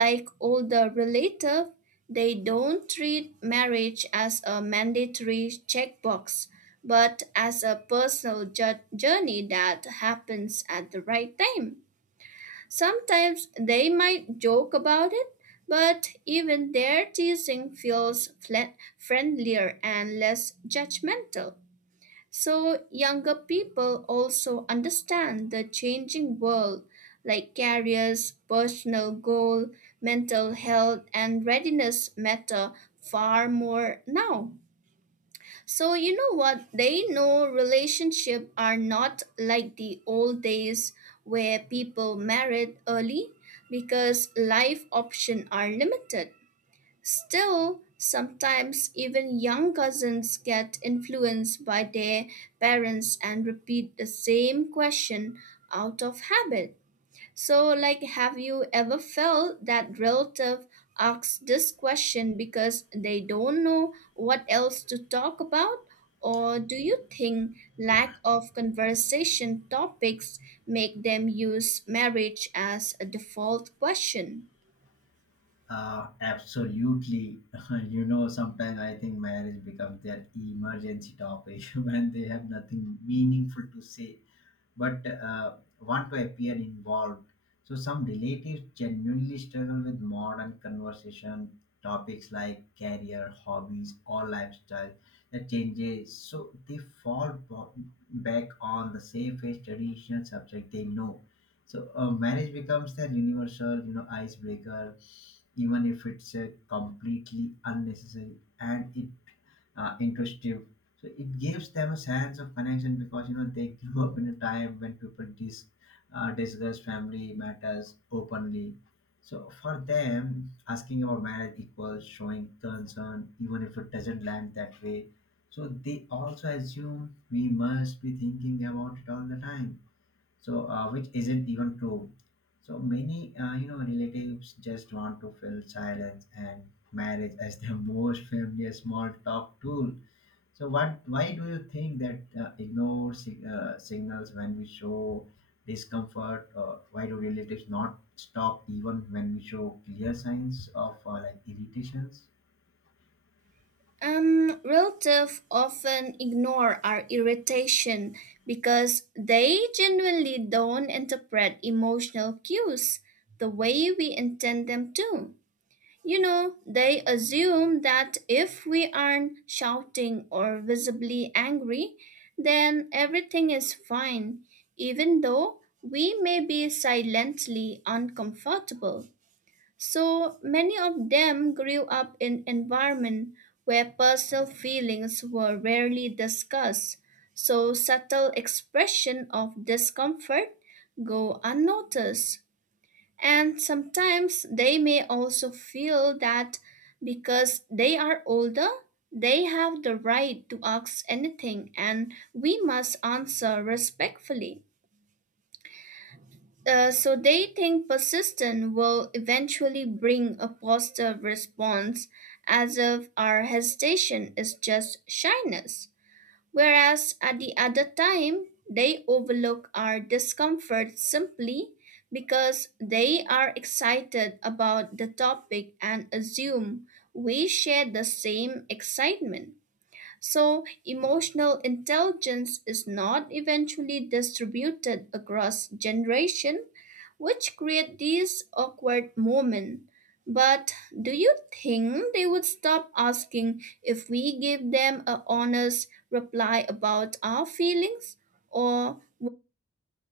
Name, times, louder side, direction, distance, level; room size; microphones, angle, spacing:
voice 1, 0.0-1.7 2.1-6.4 6.8-11.8 12.2-15.3 15.7-21.5 22.3-29.7 30.0-32.7 33.1-34.6 35.4-46.3 47.0-56.7 57.2-60.6 61.0-63.9 64.2-65.8 66.2-74.4 154.0-163.0 163.4-165.3 166.0-172.1 172.4-174.4 174.8-175.5 175.8-179.1 179.8-183.3 183.7-186.9 187.4-190.5 191.0-192.4 193.2-196.5 197.0-198.8 199.1-204.6 205.7-206.2 206.7-215.9 216.5-221.7 222.1-226.8 227.1-229.5 229.9-239.8 240.3-245.8 246.1-248.1 248.5-249.3, right 5 dB, 35° right, 0.5 m, -26 dB
voice 2, 75.7-84.2 84.8-87.2 87.7-91.5 91.8-95.0 95.3-101.2 101.7-109.1 109.8-110.7 111.0-115.6 115.9-118.8 119.3-125.1 125.5-129.8 130.4-132.1 132.7-140.0 140.6-145.3 145.7-152.1, left 2 dB, 60° left, 1.0 m, -33 dB
6.9 x 5.3 x 6.5 m
head